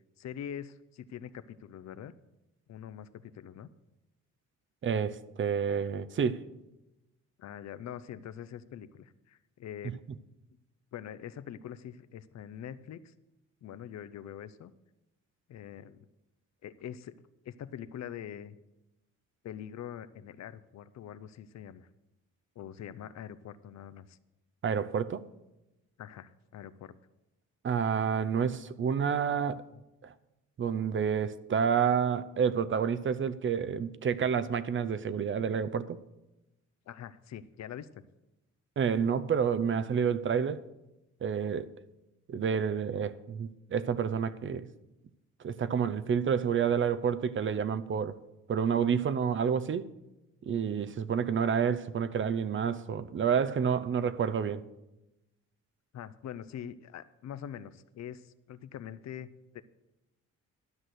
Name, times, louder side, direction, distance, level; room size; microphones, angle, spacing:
voice 1, 0.2-2.1 2.7-3.7 7.4-10.0 10.9-13.1 13.6-14.7 15.5-16.0 16.6-17.2 17.4-18.6 19.4-21.9 22.6-24.2 26.0-26.9 29.7-29.8 36.9-38.0 55.9-59.6, left 9 dB, 60° left, 0.7 m, -44 dB
voice 2, 4.8-6.4 24.6-25.2 27.6-29.6 30.0-30.1 30.6-36.0 38.8-40.6 41.2-41.7 42.3-44.7 45.4-48.2 48.5-49.9 50.4-54.6, right 7 dB, 40° right, 0.7 m, -29 dB
12.5 x 6.1 x 8.1 m
cardioid pair, 90°, 30 cm